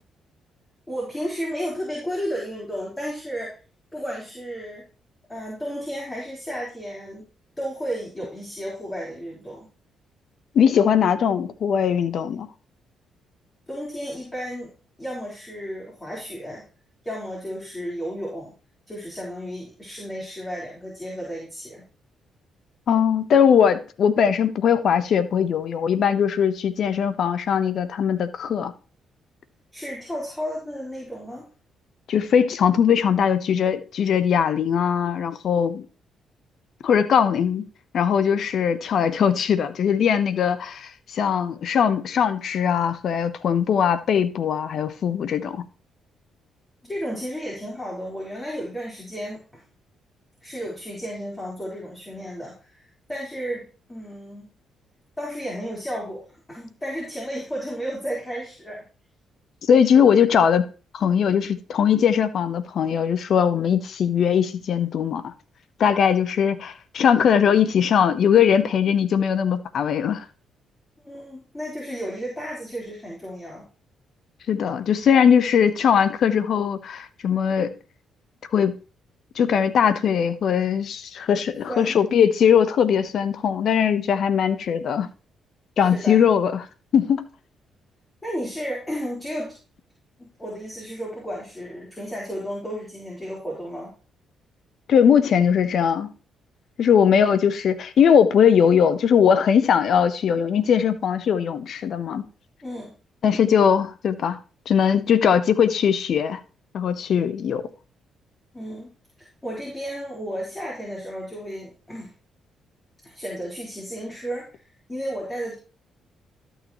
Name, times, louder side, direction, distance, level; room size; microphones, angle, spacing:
voice 1, 0.9-3.6 3.9-4.9 5.3-7.2 7.6-9.7 13.7-14.7 15.0-16.6 17.0-18.5 18.9-21.8 29.7-31.5 46.8-49.6 50.4-54.5 55.2-58.8 71.0-73.6 81.7-82.0 85.9-86.2 88.2-89.6 90.2-93.9 97.1-97.3 102.6-102.9 108.5-108.9 109.2-112.1 113.0-114.6 114.9-115.5, equal, 20° left, 3.9 m, -33 dB
voice 2, 10.5-12.5 22.9-28.7 32.1-35.9 36.8-37.6 37.9-45.6 59.6-60.7 60.9-65.3 65.8-70.2 74.5-77.7 78.5-78.8 79.4-85.1 85.8-86.7 86.9-87.3 94.9-96.1 96.8-102.2 103.2-104.4 104.7-106.4 106.7-107.6, left 7 dB, 65° left, 0.9 m, -20 dB
13.0 x 6.5 x 3.0 m
supercardioid pair, 65°, 0 cm